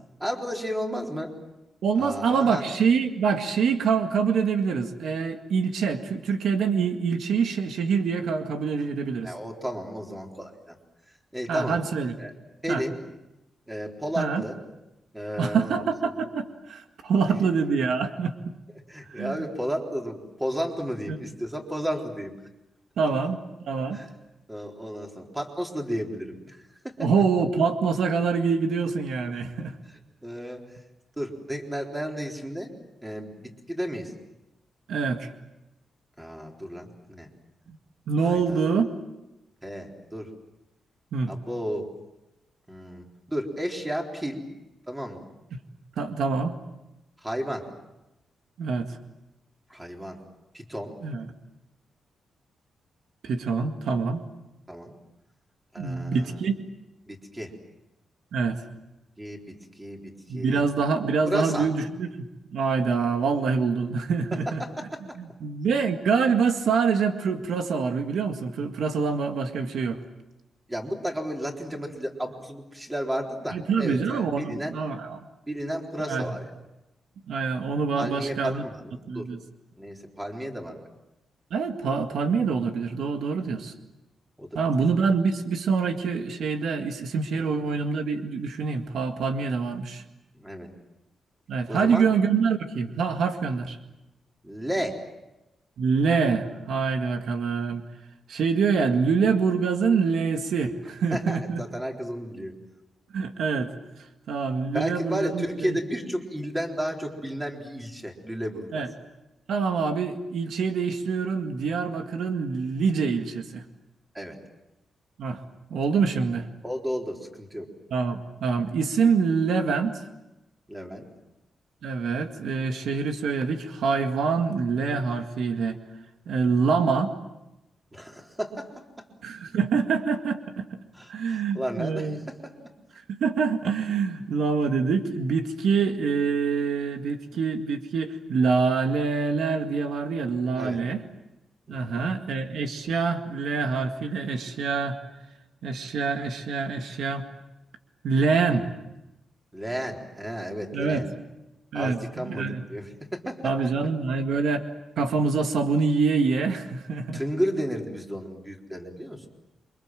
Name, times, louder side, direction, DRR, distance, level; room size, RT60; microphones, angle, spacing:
voice 1, 0.2-1.3 2.0-2.6 9.2-10.8 11.3-11.8 12.2-12.3 12.6-13.0 13.7-14.6 15.1-15.8 16.2-16.3 17.4-17.5 18.9-22.3 23.0-23.1 23.9-24.1 24.5-27.0 29.9-30.6 31.2-32.7 33.0-34.1 36.2-37.3 38.2-38.6 39.6-40.3 41.3-41.9 42.7-44.4 44.9-45.2 47.2-47.7 49.7-50.2 50.5-51.0 54.7-55.0 55.7-56.4 57.1-57.5 59.2-60.6 61.3-61.7 64.6-65.2 70.7-74.8 75.5-76.5 78.0-79.3 79.8-80.9 83.4-83.6 84.4-84.6 87.4-87.5 90.4-90.7 91.7-92.1 94.4-95.0 101.1-102.5 104.7-108.8 114.1-114.4 116.6-117.7 120.7-121.1 127.9-128.7 130.9-132.5 140.6-140.8 141.7-142.1 149.5-151.1 151.7-153.5 157.1-159.3, equal, 10° right, 1 dB, 3.9 m, -33 dB
voice 2, 1.8-9.3 11.5-12.1 12.7-12.8 14.2-14.4 15.4-18.4 19.1-19.4 21.1-21.2 23.0-23.4 23.7-24.0 27.0-29.7 34.9-35.3 37.7-37.8 38.1-38.9 41.1-41.3 46.0-46.6 48.6-49.0 51.0-51.3 53.2-54.2 55.8-56.5 58.3-58.6 60.3-64.6 65.2-70.0 73.5-75.2 76.1-76.3 77.3-78.6 79.1-79.4 81.5-83.7 84.5-90.0 91.5-93.8 95.8-97.8 98.3-101.6 103.1-103.7 104.3-105.4 108.7-108.9 109.5-113.6 115.2-115.4 115.7-116.5 117.9-120.0 121.8-125.8 126.3-127.1 129.2-130.8 131.1-132.3 133.1-141.0 141.7-145.0 145.6-147.2 148.0-148.7 150.7-151.0 151.7-152.6 153.4-154.7 155.0-157.2, right 5 dB, 80° right, 6 dB, 2.0 m, -25 dB
28.0 x 25.0 x 7.6 m, 0.95 s
wide cardioid pair, 145°, 0 cm